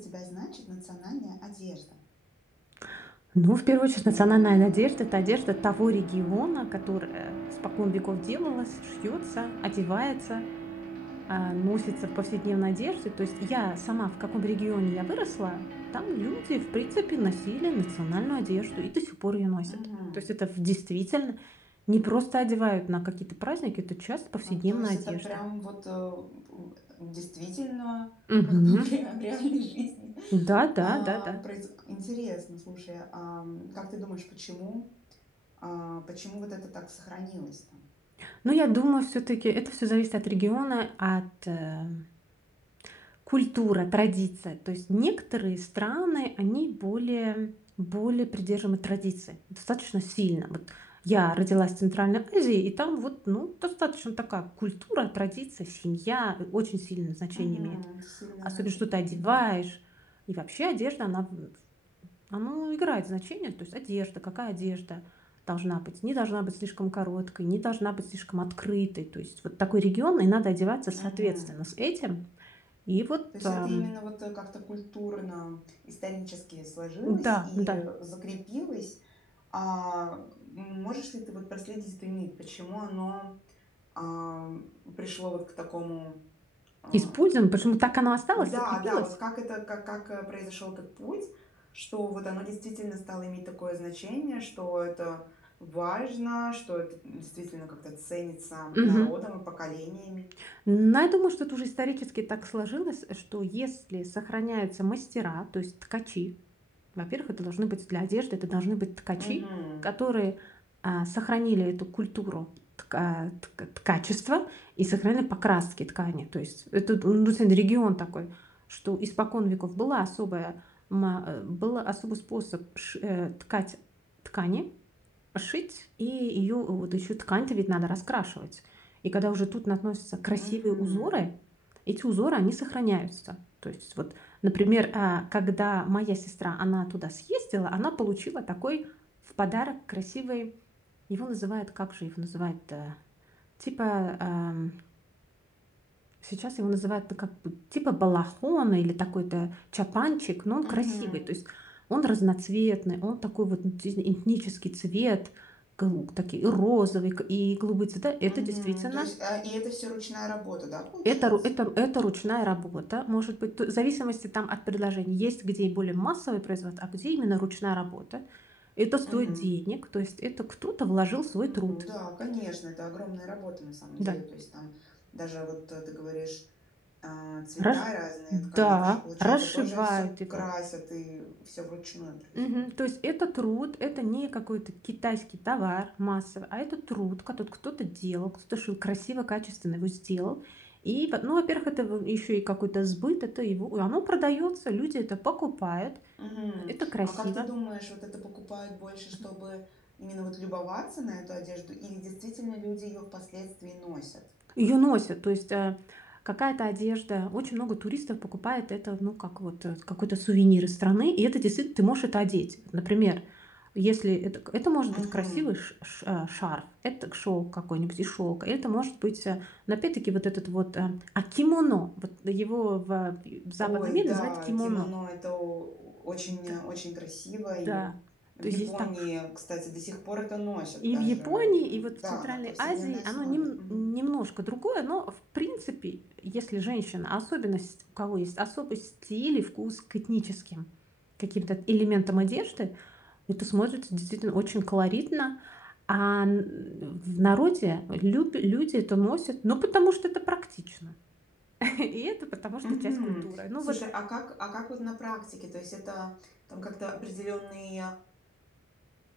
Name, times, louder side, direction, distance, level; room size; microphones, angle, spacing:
voice 1, 0.0-1.8 19.7-20.3 24.5-28.1 28.5-31.6 31.9-34.8 35.6-37.8 57.3-58.7 59.1-59.4 70.9-71.6 73.3-75.6 75.9-79.2 79.5-83.3 84.0-84.6 85.0-86.2 86.8-87.1 88.4-90.7 91.0-91.5 91.7-100.3 109.2-109.9 130.4-131.2 150.6-151.2 158.3-161.3 169.1-169.5 171.4-176.4 177.0-180.0 180.3-182.6 196.2-196.9 197.2-199.6 200.0-204.2 214.9-215.5 223.6-227.8 228.4-233.9 252.6-258.0, left 1 dB, 5° left, 2.0 m, -37 dB
voice 2, 2.8-7.4 7.6-10.5 11.3-15.7 15.9-19.7 20.1-21.6 21.9-25.2 28.3-28.9 30.3-31.4 38.2-42.0 42.8-47.5 47.8-57.8 58.5-59.8 60.3-61.5 62.3-65.0 65.5-69.3 69.6-72.6 72.9-73.9 77.1-77.8 86.9-88.5 88.9-89.0 98.7-99.1 100.4-106.3 107.0-109.4 109.8-110.5 110.8-112.5 112.9-118.4 118.7-120.6 120.9-123.8 124.3-124.7 125.3-131.3 131.9-138.8 139.4-140.5 141.1-143.0 143.6-144.8 146.2-159.1 161.0-168.4 168.8-171.8 174.0-174.2 177.6-177.8 178.3-180.4 182.3-195.9 196.8-197.4 204.6-224.9 226.3-226.4 227.7-227.9 228.4-228.9 230.8-231.9 232.3-236.0 236.2-240.7 241.2-243.0 243.3-250.9 251.6-252.6 253.1-253.7, right 2 dB, 10° right, 0.5 m, -29 dB
sound 1, 4.0-18.9, right 4 dB, 40° right, 2.1 m, -39 dB
7.8 x 4.6 x 4.6 m
head